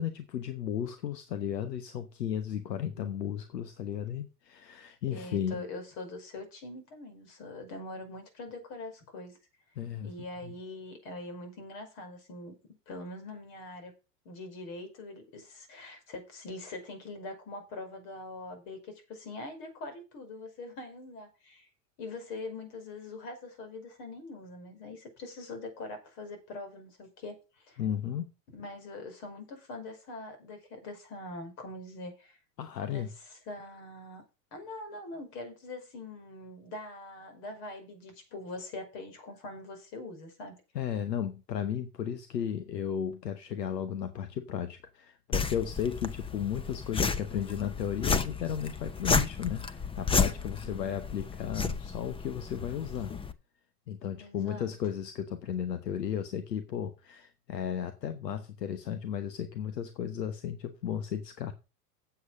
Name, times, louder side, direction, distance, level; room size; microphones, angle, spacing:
voice 1, 0.0-5.6 9.8-10.1 10.4-10.5 27.8-28.3 32.6-33.1 40.7-53.1 53.9-61.5, left 9 dB, 85° left, 1.2 m, -34 dB
voice 2, 2.8-3.1 5.1-9.4 10.0-12.6 12.9-13.9 14.3-21.7 22.0-27.8 28.5-32.4 32.9-33.1 33.5-34.2 34.5-40.5 50.6-50.9 54.2-54.7, left 2 dB, 55° left, 5.5 m, -43 dB
sound 1, 45.3-53.3, left 5 dB, 10° left, 0.7 m, -32 dB
8.2 x 8.0 x 6.4 m
hypercardioid pair, 100°, 48 cm